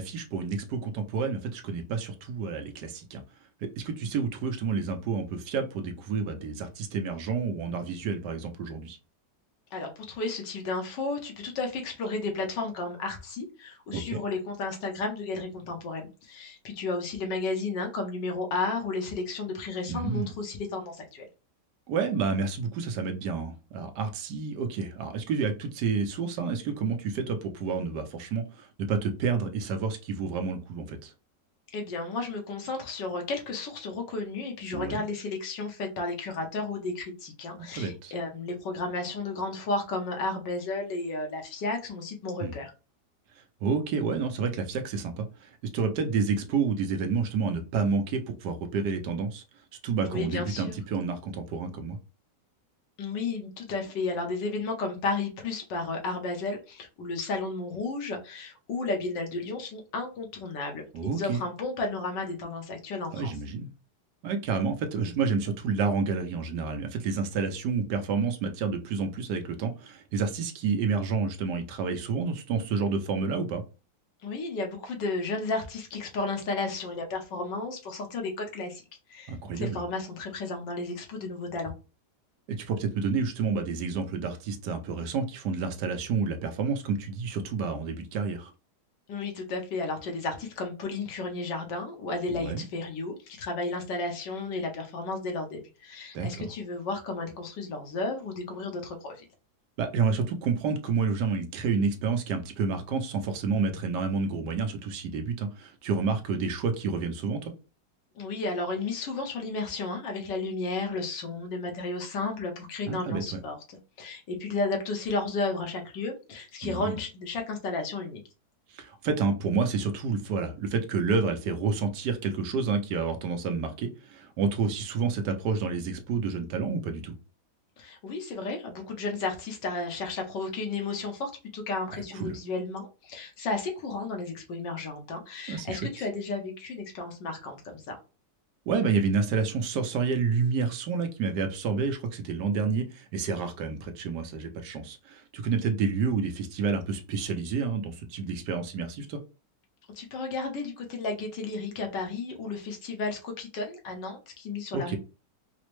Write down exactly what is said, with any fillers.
Affiche pour une expo contemporaine, mais en fait, je connais pas surtout, voilà, les classiques, hein. Est-ce que tu sais où trouver justement les impôts un peu fiables pour découvrir, bah, des artistes émergents ou en art visuel, par exemple, aujourd'hui? Alors, pour trouver ce type d'infos, tu peux tout à fait explorer des plateformes comme Artsy ou OK. suivre les comptes Instagram de galeries contemporaines. Puis tu as aussi les magazines hein, comme Numéro Art ou les sélections de prix récentes Mmh. montrent aussi les tendances actuelles. Ouais, bah, merci beaucoup, ça, ça m'aide bien, hein. Alors Artsy, OK. Alors est-ce que avec toutes ces sources, hein, est-ce que comment tu fais toi pour pouvoir ne bah, franchement, ne pas te perdre et savoir ce qui vaut vraiment le coup, en fait? Eh bien, moi, je me concentre sur quelques sources reconnues et puis je Ouais, regarde les sélections faites par des curateurs ou des critiques, hein. pas bête. Euh, les programmations de grandes foires comme Art Basel et euh, la FIAC sont aussi de bons Mmh. repères. OK, ouais, non, c'est vrai que la FIAC, c'est sympa. Est-ce que tu aurais peut-être des expos ou des événements justement à ne pas manquer pour pouvoir repérer les tendances? Surtout, bah, quand Oui, on bien débute un sûr. petit peu en art contemporain comme moi. Oui, tout à fait. Alors des événements comme Paris Plus par euh, Art Basel ou le Salon de Montrouge ou la Biennale de Lyon sont incontournables. Ils offrent OK. un bon panorama des tendances actuelles en Ouais, France. j'imagine. Ouais, carrément. En fait, heu, moi, j'aime surtout l'art en galerie en général. Mais en fait, les installations ou performances m'attirent de plus en plus avec le temps. Les artistes qui émergents, justement, ils travaillent souvent dans ce dans ce genre de forme-là ou pas? Oui, il y a beaucoup de jeunes artistes qui explorent l'installation et la performance pour sortir des codes classiques. Ces Incroyable. formats sont très présents dans les expos de nouveaux talents. Et tu pourrais peut-être me donner justement, bah, des exemples d'artistes un peu récents qui font de l'installation ou de la performance, comme tu dis, surtout, bah, en début de carrière? Oui, tout à fait. Alors tu as des artistes comme Pauline Curnier-Jardin ou Adélaïde Ouais, Ferriot qui travaillent l'installation et la performance dès leur début. Est-ce que tu d'accord. veux voir comment elles construisent leurs œuvres ou découvrir d'autres profils? Bah, j'aimerais surtout comprendre comment les gens ils créent une expérience qui est un petit peu marquante sans forcément mettre énormément de gros moyens, surtout s'ils débutent, hein. Tu remarques, heu, des choix qui reviennent souvent, toi? Oui, alors ils misent souvent sur l'immersion, hein, avec la lumière, le son, des matériaux simples pour créer une Ah, pas bête, ambiance ouais. forte. Et puis ils adaptent aussi leurs œuvres à chaque lieu, ce qui rend Mmh. ch- chaque installation unique. En fait, hein, pour moi, c'est surtout le voilà, le fait que l'œuvre, elle fait ressentir quelque chose, hein, qui va avoir tendance à me marquer. On retrouve aussi souvent cette approche dans les expos de jeunes talents ou pas du tout? Oui, c'est vrai, beaucoup de jeunes artistes euh, cherchent à provoquer une émotion forte plutôt qu'à Ah impressionner cool, visuellement. C'est assez courant dans les expos émergentes, hein. ah c'est Est-ce que tu as chouette. déjà vécu une expérience marquante comme ça? Ouais, bah, il y avait une installation sensorielle lumière-son là qui m'avait absorbé, je crois que c'était l'an dernier et c'est rare quand même près de chez moi ça, j'ai pas de chance. Tu connais peut-être des lieux ou des festivals un peu spécialisés, hein, dans ce type d'expérience immersive, toi? Tu peux regarder du côté de la Gaieté Lyrique à Paris ou le festival Scopiton à Nantes qui mise sur la OK.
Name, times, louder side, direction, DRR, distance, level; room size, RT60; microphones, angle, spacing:
voice 1, 0.0-3.2 3.6-9.0 13.9-14.2 19.9-20.3 21.9-31.1 34.7-35.0 37.8-38.1 42.4-42.5 43.6-49.4 49.8-52.0 60.9-61.4 63.1-63.7 64.2-73.6 79.3-79.8 82.5-88.5 92.3-92.6 96.1-96.3 99.8-107.5 112.9-113.4 116.6-117.0 118.7-127.1 132.2-132.3 135.5-135.8 138.7-149.2 154.7-155.0, right 5 dB, 75° right, 6 dB, 1.2 m, -29 dB
voice 2, 9.7-21.3 31.7-42.7 50.0-50.8 53.0-63.3 74.2-78.8 79.1-81.7 89.1-99.3 108.1-118.2 127.8-138.0 149.9-155.0, left 3 dB, 85° left, 3 dB, 1.6 m, -33 dB
4.8 x 2.1 x 3.0 m, 0.31 s
omnidirectional pair, 1.9 m